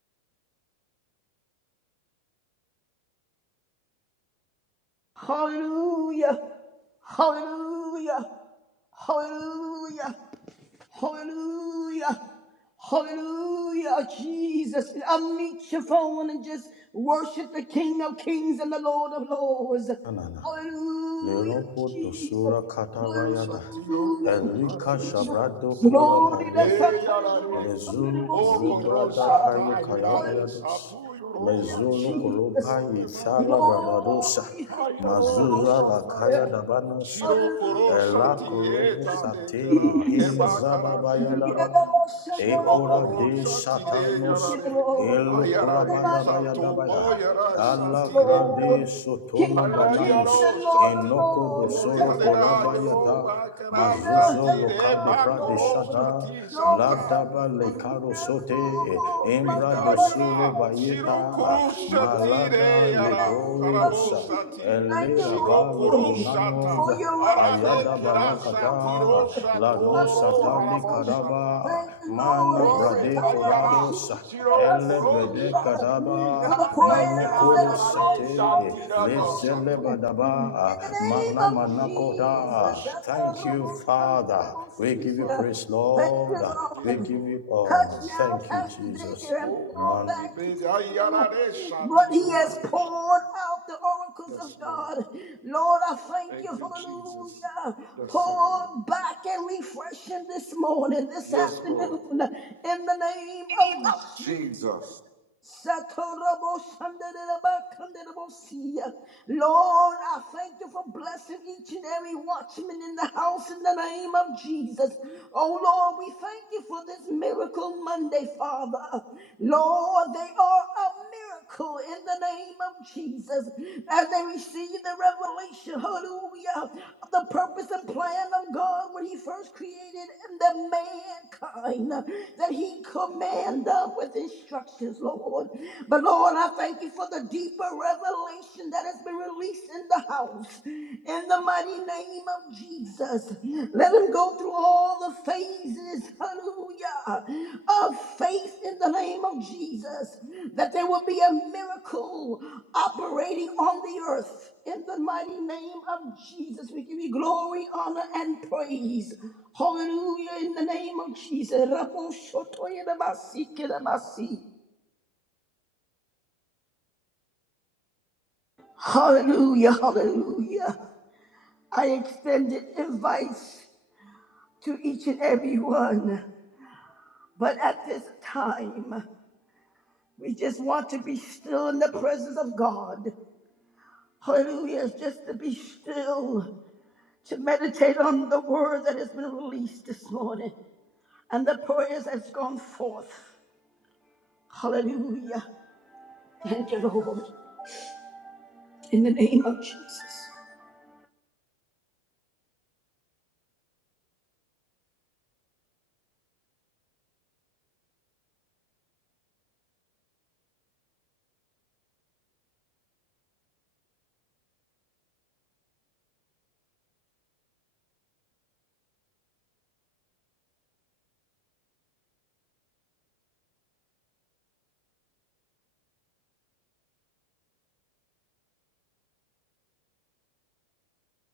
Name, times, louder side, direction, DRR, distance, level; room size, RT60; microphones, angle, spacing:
voice 1, 5.2-6.4 7.0-8.2 9.0-10.1 10.9-12.2 12.8-20.0 20.4-21.5 21.9-22.5 23.0-24.4 25.2-25.3 25.8-27.7 27.9-28.7 29.0-29.5 30.1-30.3 31.6-32.7 33.5-34.7 35.0-35.1 35.5-35.7 36.2-36.5 37.2-37.8 38.2-38.8 39.1-39.2 39.7-40.5 41.6-43.2 43.8-44.0 44.2-45.2 45.9-46.2 47.1-47.2 47.6-47.8 48.1-48.8 49.4-52.7 53.0-53.1 53.8-56.0 56.5-57.2 57.6-57.7 58.1-60.1 60.5-60.6 61.4-62.3 63.2-63.5 63.8-63.9 64.3-64.4 64.9-66.2 66.8-68.2 68.6-69.1 69.9-70.0 70.5-70.6 70.9-71.2 71.6-73.0 73.4-74.0 74.5-74.8 75.2-78.2 78.4-78.6 79.2-79.4 79.8-80.0 80.2-80.5 80.9-82.3 82.8-84.1 84.5-84.6 85.0-85.5 86.0-87.1 87.7-90.3 91.1-91.3 91.5-103.9 104.3-104.5 105.4-154.3 154.7-164.4 168.8-170.9 171.7-173.6 174.0-174.2 174.6-176.2 176.6-176.9 177.4-179.0 180.2-183.1 184.2-186.5 187.3-190.5 191.3-193.3 194.5-200.7, right 1 dB, 5° right, 8 dB, 1.3 m, -27 dB
voice 2, 20.0-20.5 21.2-23.7 24.2-26.7 27.5-30.9 31.4-37.3 37.9-41.7 42.4-44.5 45.0-47.1 47.5-50.4 50.8-53.4 53.7-61.6 61.9-64.2 64.6-67.0 67.3-69.3 69.5-74.2 74.5-76.5 76.8-86.5 86.8-87.9 88.2-89.3 89.7-90.1, left 10 dB, 60° left, 11 dB, 1.3 m, -26 dB
voice 3, 23.2-25.4 26.5-27.7 28.3-32.2 32.6-33.7 34.1-34.3 34.7-36.5 37.0-41.7 42.5-44.8 45.3-48.8 49.6-50.9 51.6-57.2 57.6-58.3 58.6-58.7 59.2-64.9 65.2-66.8 67.2-71.7 72.6-73.9 74.2-75.7 76.3-78.6 78.9-79.6 81.2-82.0 82.3-82.9 83.2-83.6 85.2-85.4 86.3-86.4 86.7-87.4 89.4-91.9 92.2-92.3 94.3-94.8 96.3-97.4 98.0-98.4 101.3-102.0 103.5-105.0, right 6 dB, 65° right, 13 dB, 1.6 m, -26 dB
25.5 x 21.5 x 7.8 m, 1.0 s
figure-of-eight pair, 90°, 0 cm